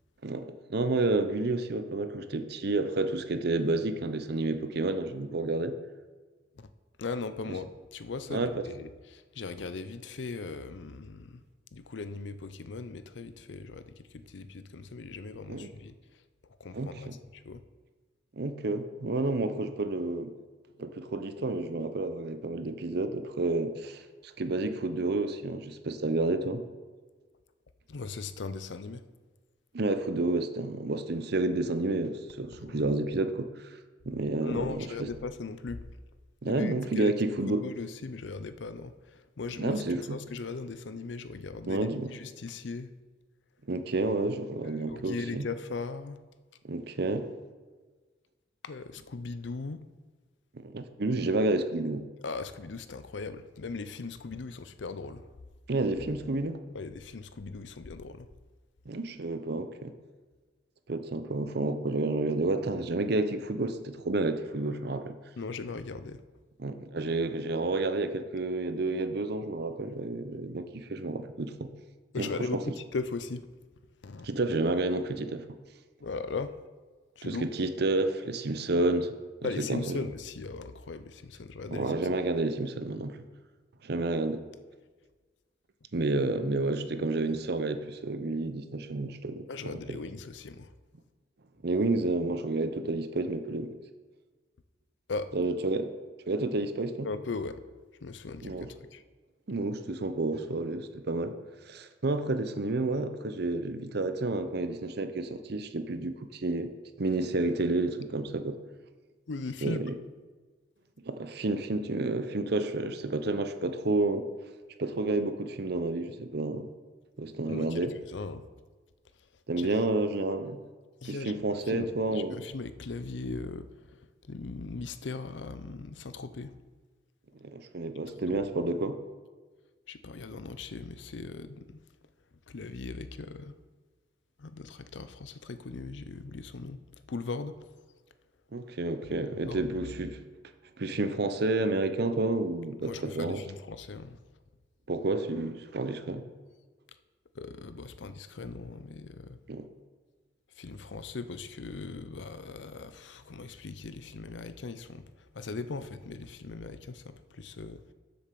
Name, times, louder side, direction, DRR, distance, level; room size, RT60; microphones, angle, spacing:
voice 1, 0.2-5.8 7.5-7.6 8.3-8.6 15.5-15.7 16.7-17.2 18.3-20.3 20.8-26.6 29.7-33.5 34.1-34.9 36.4-37.6 39.6-40.2 41.7-42.1 43.7-45.5 46.6-47.3 50.6-52.0 55.7-56.6 58.9-59.9 60.9-65.2 66.6-71.7 72.2-72.6 74.2-75.4 77.2-79.1 79.4-80.0 81.7-83.2 83.8-84.4 85.9-90.0 91.6-93.7 95.3-95.9 96.3-97.1 98.4-98.7 99.5-101.4 101.7-106.7 107.0-108.6 109.6-109.9 111.0-114.3 114.8-116.7 117.2-117.9 119.5-120.6 121.0-122.4 127.4-129.0 138.5-140.2 140.8-143.4 144.9-146.2 149.5-149.7, right 2 dB, 60° right, 10 dB, 0.7 m, -30 dB
voice 2, 7.0-11.4 11.7-15.9 16.6-17.6 27.9-29.0 32.6-32.8 34.4-35.8 36.4-37.1 37.5-42.9 44.9-46.2 48.6-49.8 52.2-55.2 56.7-58.3 65.4-66.2 72.1-73.4 74.0-74.3 76.0-76.5 77.2-77.5 79.4-81.9 89.5-90.7 95.1-95.3 97.0-97.6 98.0-98.6 98.9-99.0 109.3-109.8 117.5-117.8 118.1-118.4 119.5-119.7 121.0-123.7 124.3-126.5 128.2-128.4 129.9-131.8 132.5-133.5 134.4-136.8 137.1-137.6 139.4-139.9 142.8-144.2 147.4-149.4 150.6-155.0 155.3-157.8, left 4 dB, 75° left, 12 dB, 0.6 m, -39 dB
7.6 x 7.0 x 6.9 m, 1.4 s
head